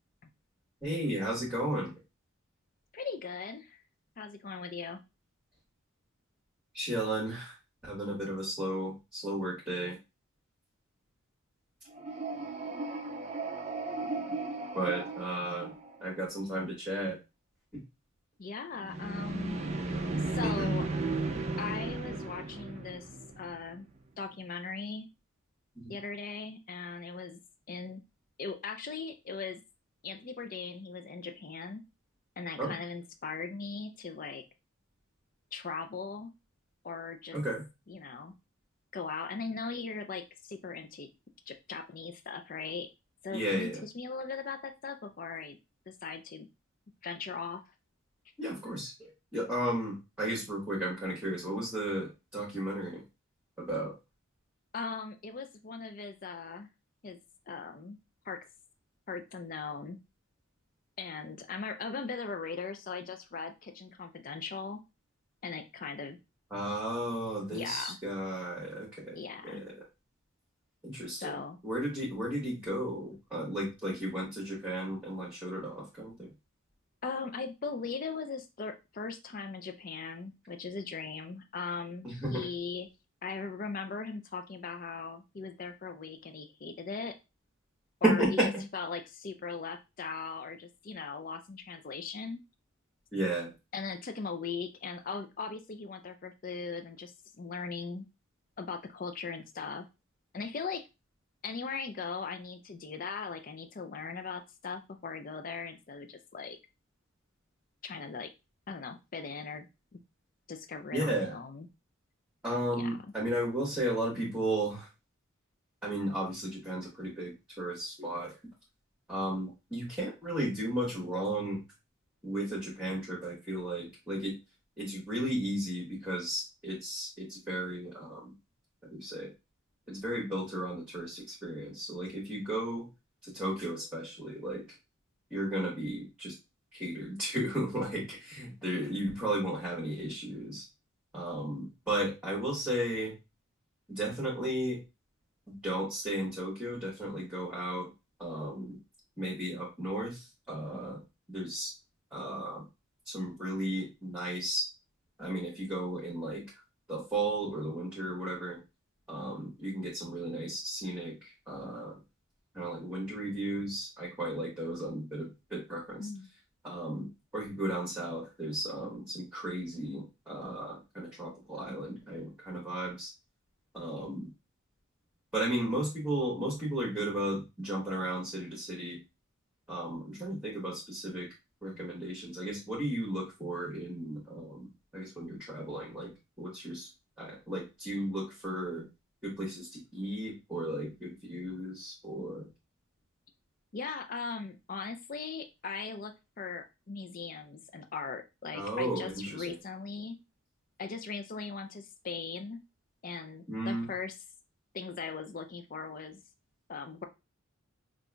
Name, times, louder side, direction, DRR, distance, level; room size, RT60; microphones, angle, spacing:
voice 1, 0.8-1.9 6.7-7.5 7.8-10.0 14.7-15.7 16.0-17.2 20.4-20.8 25.8-25.9 32.6-32.8 37.3-37.6 43.3-43.8 48.4-53.0 53.6-53.9 66.5-69.2 69.4-69.7 70.8-71.4 71.6-76.3 82.0-82.5 88.0-88.6 93.1-93.5 110.9-111.3 112.4-114.9 115.8-118.3 119.1-121.6 122.2-124.3 124.8-128.3 128.9-129.3 129.9-132.9 133.3-134.6 135.3-136.3 136.7-140.6 141.1-143.1 143.9-144.8 145.5-147.9 148.2-148.8 149.2-151.0 151.3-151.7 152.1-152.6 153.1-154.7 155.2-156.4 156.9-158.6 159.1-162.0 162.5-166.1 166.6-167.1 167.3-173.1 173.7-174.3 175.3-179.0 179.7-181.3 181.6-184.7 184.9-186.1 186.4-186.9 187.2-188.9 189.2-192.5 198.5-199.5 203.5-203.9, right 1 dB, 10° right, -6 dB, 1.2 m, -34 dB
voice 2, 2.9-3.8 4.2-5.0 14.0-14.4 18.4-19.6 20.3-20.8 21.6-23.1 23.4-23.9 24.2-25.1 25.9-27.4 27.7-28.0 28.4-29.6 30.0-31.8 32.4-34.4 35.5-36.3 36.8-37.4 37.9-38.3 38.9-41.1 41.5-42.9 43.2-45.6 45.9-46.5 47.0-47.6 54.7-56.7 57.0-57.2 57.5-58.0 58.3-58.4 59.1-60.0 61.0-64.8 65.4-66.2 67.5-68.0 69.1-69.6 71.2-71.6 77.0-82.9 83.2-87.1 88.0-88.4 88.7-92.4 93.7-98.1 98.6-99.9 100.3-100.8 101.4-106.6 107.8-108.3 108.7-110.0 110.5-111.7 112.8-113.1 166.0-166.3 193.7-200.2 200.8-202.6 203.0-204.2 204.7-206.2 206.7-207.1, left 5 dB, 40° left, 8 dB, 0.4 m, -39 dB
sound 1, 11.9-16.2 18.8-23.8, right 3 dB, 30° right, 0.4 m, -35 dB
5.3 x 2.5 x 2.2 m, 0.25 s
head